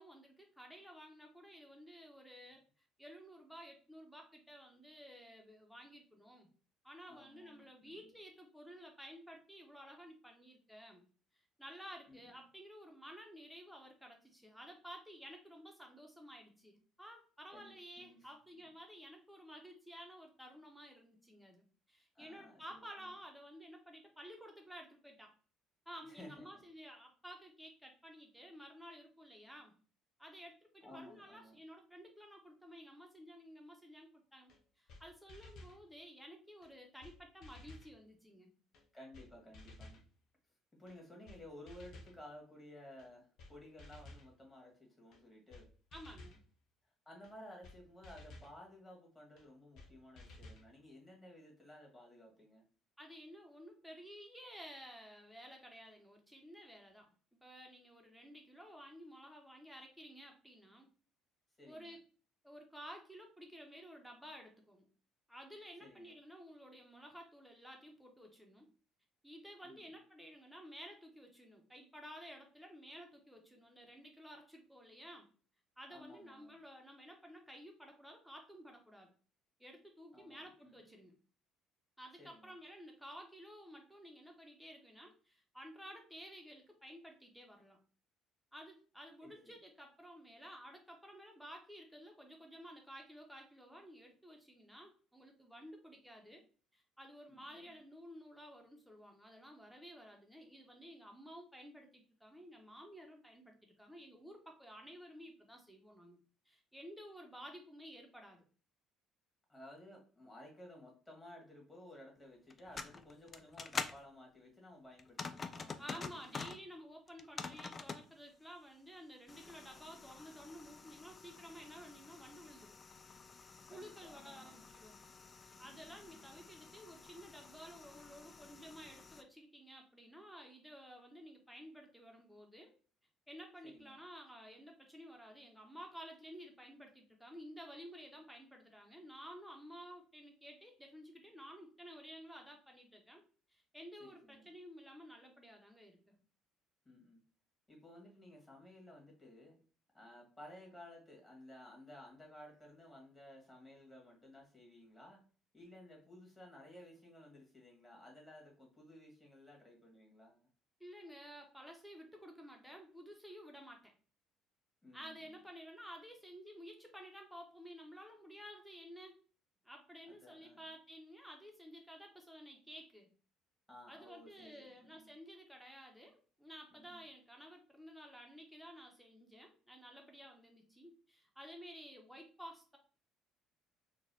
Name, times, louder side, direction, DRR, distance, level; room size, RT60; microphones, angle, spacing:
voice 1, 0.0-2.6 3.0-6.5 6.8-11.0 11.6-25.3 25.9-29.7 30.2-38.5 45.9-46.4 53.0-57.1 57.4-60.9 61.7-62.0 62.4-64.9 65.3-68.7 69.2-75.3 75.8-79.1 79.6-81.1 82.0-87.8 88.5-96.4 96.7-106.2 106.4-108.4 115.8-122.7 123.7-125.0 125.6-132.7 133.3-143.2 143.5-146.1 160.8-163.9 164.9-169.2 169.6-173.1 173.9-182.8, equal, ahead, 2 dB, 1.0 m, -53 dB
voice 2, 7.1-8.1 12.1-12.4 17.5-18.3 22.2-23.1 26.1-26.6 30.8-31.6 38.9-40.0 40.7-45.7 47.1-52.6 61.6-62.0 65.8-66.1 69.6-70.0 75.9-76.6 80.1-80.9 82.2-82.6 89.2-89.6 97.3-97.8 109.5-116.5 123.7-124.6 125.6-126.3 133.6-134.0 144.0-144.5 146.9-147.2 147.7-149.6 149.9-155.2 155.5-160.4 164.8-165.4 170.1-170.7 173.7-175.1 176.7-177.0, left 1 dB, 15° left, -1 dB, 1.8 m, -56 dB
sound 1, 34.5-34.6 34.9-35.0 35.3-35.8 36.6-36.7 37.0-37.2 37.4-37.9 38.7-38.8 39.1-39.3 39.5-40.0 40.9-41.0 41.3-41.4 41.7-42.2 43.0-43.1 43.4-43.5 43.8-44.3 45.1-45.2 45.5-45.6 45.9-46.4 47.2-47.3 47.6-47.8 48.0-48.5 49.4-49.5 49.8-49.9 50.2-50.7, left 2 dB, 60° left, 0.8 m, -54 dB
casette being loaded and rewound, 112.5-114.0 115.0-116.6 117.1-118.1 119.3-129.2, left 4 dB, 35° left, 0.3 m, -48 dB
3.9 x 2.5 x 2.6 m, 0.40 s
figure-of-eight pair, 55°, 0 cm